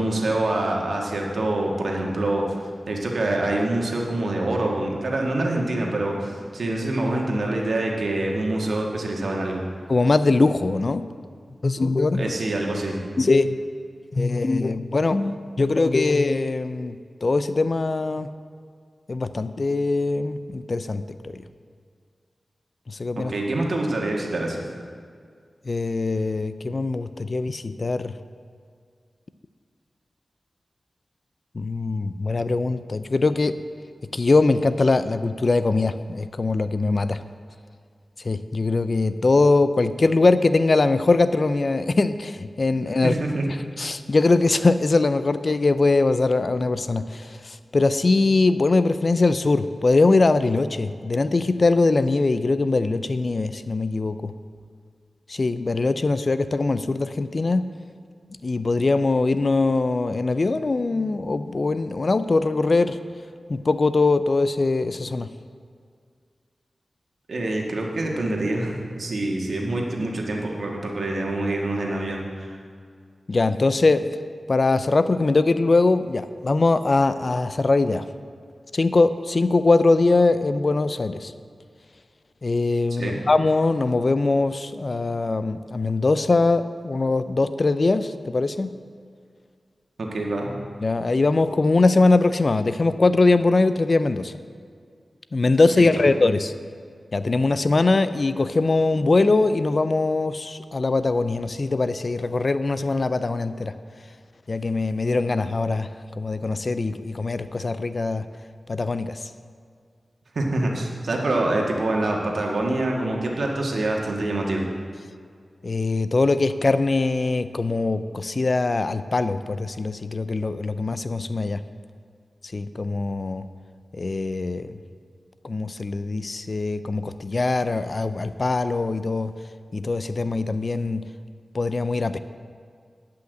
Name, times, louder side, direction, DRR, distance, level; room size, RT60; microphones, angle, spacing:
voice 1, 0.0-2.4 2.9-9.6 12.2-13.0 23.2-24.6 43.0-43.5 67.3-72.5 82.9-83.2 90.0-90.5 95.7-95.8 110.4-114.7, right 2 dB, 70° right, 0 dB, 1.6 m, -25 dB
voice 2, 9.9-11.1 11.6-12.3 13.2-13.6 14.1-18.3 19.1-21.4 22.9-23.3 25.7-28.1 31.5-33.5 34.1-37.2 38.2-43.1 43.8-54.3 55.3-57.7 58.4-63.0 63.5-65.3 73.3-74.1 74.5-78.1 78.7-81.3 82.4-88.7 90.8-94.3 95.3-96.5 97.1-103.7 104.5-105.9 106.2-108.3 108.7-109.2 115.6-121.6 122.5-123.4 123.9-124.7 125.4-129.3 129.7-131.0 131.5-132.2, left 3 dB, 50° left, 12 dB, 0.4 m, -22 dB
10.5 x 5.7 x 7.7 m, 2.1 s
wide cardioid pair, 70°, 0 cm